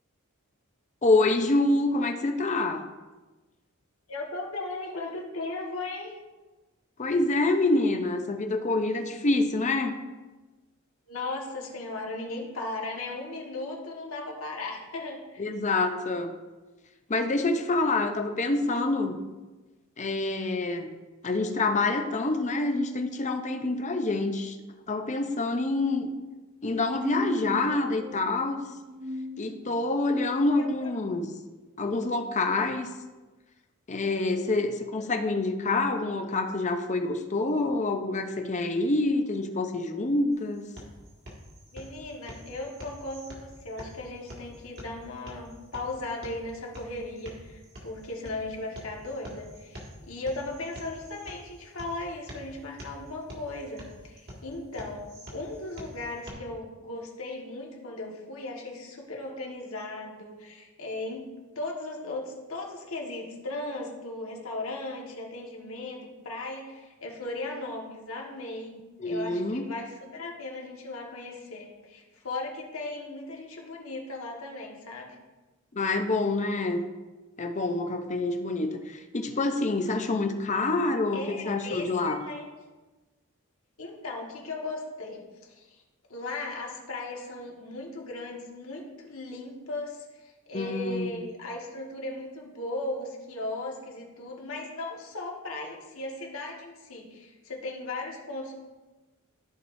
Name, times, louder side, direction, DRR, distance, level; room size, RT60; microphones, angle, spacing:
voice 1, 1.0-2.9 7.0-10.0 15.4-16.3 17.1-19.2 20.0-20.9 21.2-24.6 24.9-26.1 26.6-28.6 29.4-31.3 31.8-32.9 33.9-40.7 69.0-69.7 75.7-76.8 77.4-82.2 90.5-91.2, left 2 dB, 35° left, 6 dB, 0.6 m, -27 dB
voice 2, 4.1-6.1 11.1-15.5 30.5-30.9 32.4-32.7 41.7-61.3 61.5-68.8 69.0-75.2 81.1-82.5 83.8-85.8 86.1-98.5, left 2 dB, 75° left, -1 dB, 1.6 m, -37 dB
sound 1, 26.7-30.1, left 1 dB, 25° right, 0.4 m, -38 dB
sound 2, 40.3-56.3, equal, 50° right, 1.9 m, -47 dB
14.0 x 4.8 x 2.7 m, 1.2 s
head